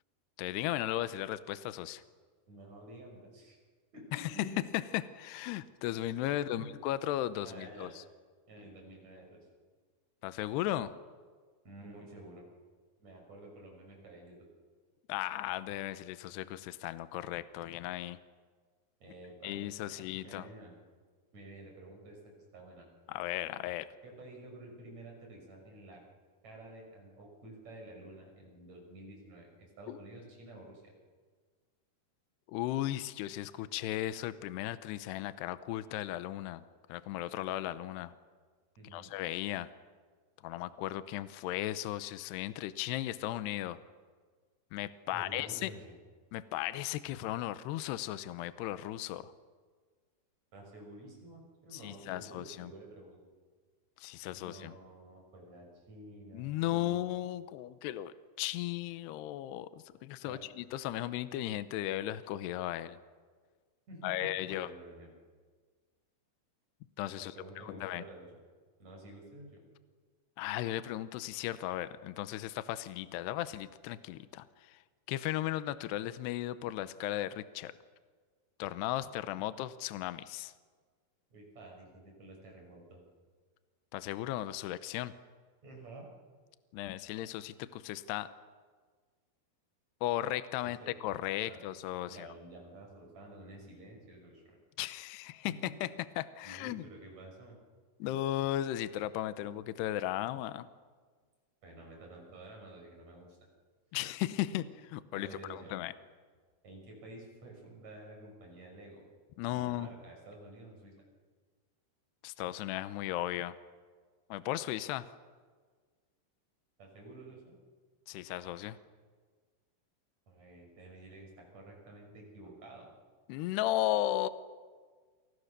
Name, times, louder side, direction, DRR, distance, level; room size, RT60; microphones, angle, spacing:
voice 1, 0.4-2.0 4.1-4.3 4.7-8.0 10.2-10.9 15.1-18.2 19.4-20.5 23.1-23.9 29.9-30.0 32.5-36.6 36.9-38.1 38.9-39.7 40.4-43.8 44.7-45.7 46.3-49.3 51.7-52.7 54.0-54.7 56.3-63.0 64.0-64.7 67.0-67.3 67.6-68.0 70.4-74.8 75.1-77.7 78.6-80.5 83.9-85.1 86.7-88.3 90.0-92.3 94.8-95.5 95.8-95.9 96.2-96.9 98.0-100.7 103.9-104.6 104.9-105.9 109.4-109.9 112.2-113.5 114.3-115.1 118.1-118.8 123.3-124.3, left 14 dB, 75° left, 13 dB, 2.7 m, -36 dB
voice 2, 2.5-3.6 3.9-4.6 6.3-6.8 7.4-7.9 8.5-9.5 11.6-12.4 13.0-14.5 19.0-19.7 20.0-20.7 21.3-22.9 24.0-26.0 26.4-30.8 38.8-39.2 45.1-45.9 50.5-53.2 54.3-57.0 60.2-60.5 63.9-65.1 67.2-68.3 68.8-69.6 81.3-83.0 85.6-86.1 90.6-90.9 91.4-91.6 92.1-94.6 95.5-96.0 96.4-97.6 98.0-98.1 101.6-103.4 104.5-104.7 105.1-105.7 106.6-109.1 109.5-110.9 116.8-117.6 120.3-122.9, right 1 dB, 40° right, 0 dB, 7.3 m, -50 dB
29.5 x 26.5 x 6.8 m, 1.5 s
omnidirectional pair, 5.2 m